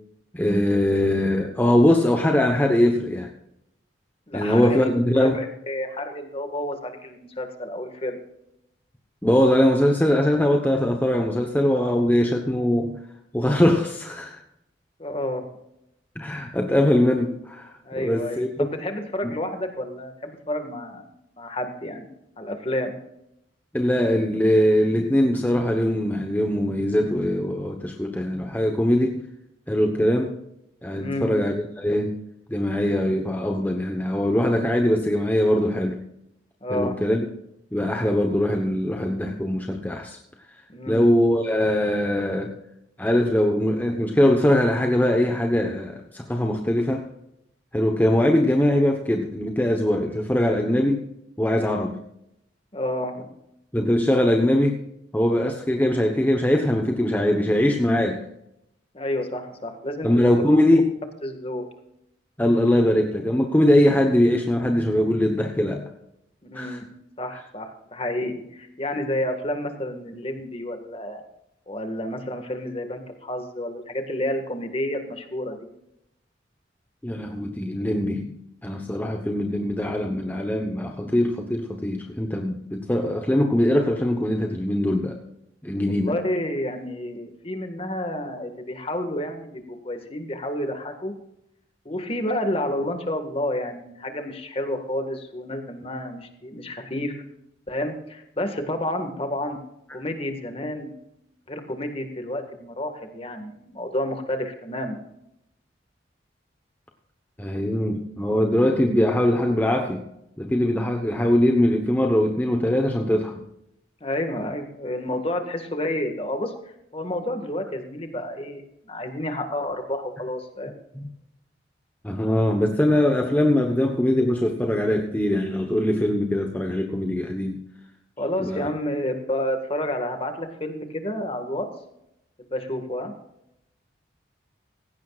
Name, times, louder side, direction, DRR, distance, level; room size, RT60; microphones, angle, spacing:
voice 1, 0.3-3.3 4.3-5.4 9.2-13.0 13.3-14.4 16.2-18.7 19.2-19.4 23.7-29.2 29.7-30.4 30.8-32.2 32.5-36.0 36.7-37.2 37.7-40.2 40.9-42.5 43.0-47.0 47.7-51.0 51.4-52.0 53.7-54.8 55.1-58.2 60.0-60.9 62.4-65.8 66.5-66.8 67.3-67.4 77.0-78.3 78.6-85.2 85.6-86.1 107.4-110.0 110.4-113.4 120.9-121.1 122.0-127.6 128.4-128.7, left 1 dB, 10° left, 3 dB, 1.0 m, -21 dB
voice 2, 4.3-4.9 5.2-8.2 15.0-15.4 17.8-21.1 21.4-22.1 22.4-22.9 31.0-31.4 36.6-37.0 40.7-41.0 52.7-53.3 58.9-60.5 61.2-61.7 66.4-66.9 67.2-71.2 71.7-75.7 85.9-91.1 91.9-97.2 97.7-99.6 99.9-100.9 101.5-105.0 114.0-116.5 116.9-120.8 128.2-131.7 132.4-133.1, left 1 dB, 30° left, 6 dB, 1.8 m, -30 dB
17.0 x 16.0 x 2.5 m, 0.81 s
head